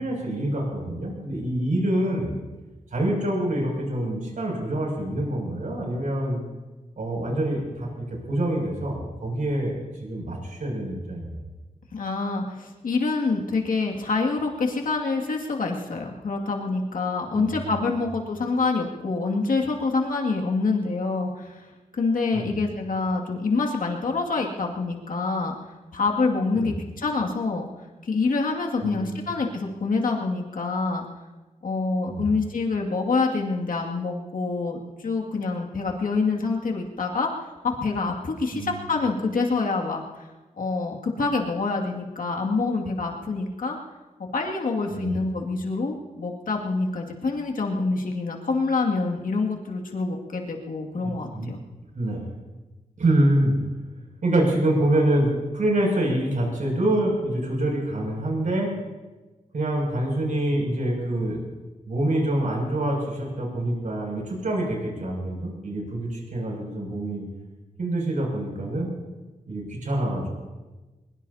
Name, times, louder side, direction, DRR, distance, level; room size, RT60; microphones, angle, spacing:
voice 1, 0.0-2.3 2.9-6.4 7.0-9.8 10.0-11.4 17.3-17.8 22.3-22.6 26.5-26.7 28.8-29.3 32.1-32.3 38.5-38.9 44.9-45.1 50.9-51.5 51.9-52.2 53.0-53.6 54.2-55.3 55.5-58.7 59.5-61.4 61.9-67.2 67.8-68.9 69.5-70.3, right 1 dB, 70° right, -1 dB, 6.9 m, -26 dB
voice 2, 11.9-21.7 21.9-25.6 25.9-27.7 28.0-31.1 31.6-40.2 40.6-43.8 44.2-51.6, left 3 dB, 80° left, -1 dB, 2.4 m, -26 dB
22.5 x 22.0 x 2.9 m, 1.2 s
wide cardioid pair, 85°, 14 cm